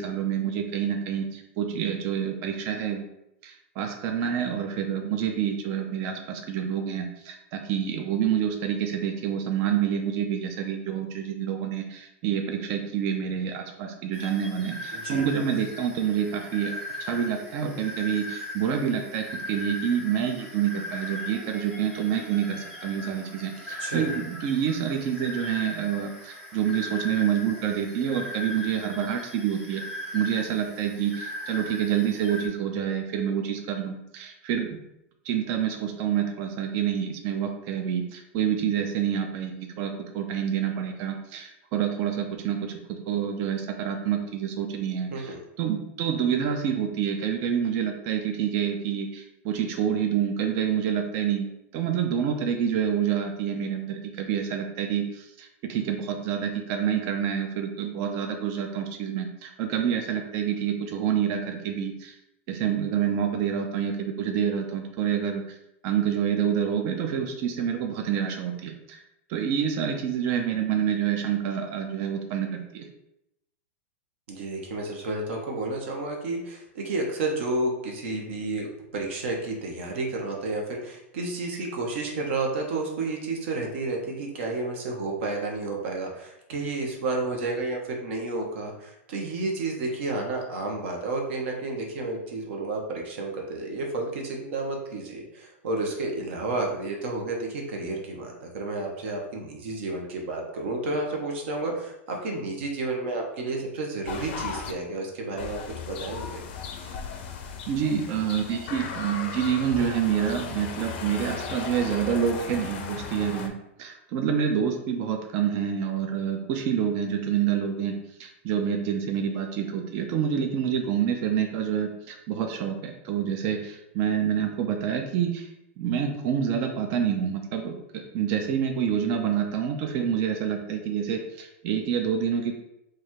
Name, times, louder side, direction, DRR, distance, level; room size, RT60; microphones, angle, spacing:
voice 1, 0.0-3.1 3.4-29.8 30.1-34.8 35.3-62.2 62.5-65.6 65.8-69.0 69.3-72.8 106.8-106.9 107.7-113.5 113.8-117.9 118.2-125.5 125.8-132.5, right 8 dB, 35° right, 4 dB, 0.4 m, -27 dB
sound 1, 14.1-32.5, left 1 dB, 5° right, 0.8 m, -39 dB
voice 2, 14.9-15.2 23.8-24.1 45.1-45.4 74.3-105.6 105.8-106.4, right 2 dB, 60° right, 1 dB, 1.0 m, -31 dB
sound 2, 104.1-104.7 105.4-113.5, left 6 dB, 55° left, 0.5 m, -36 dB
3.1 x 2.4 x 4.4 m, 0.85 s
supercardioid pair, 165°, 7 cm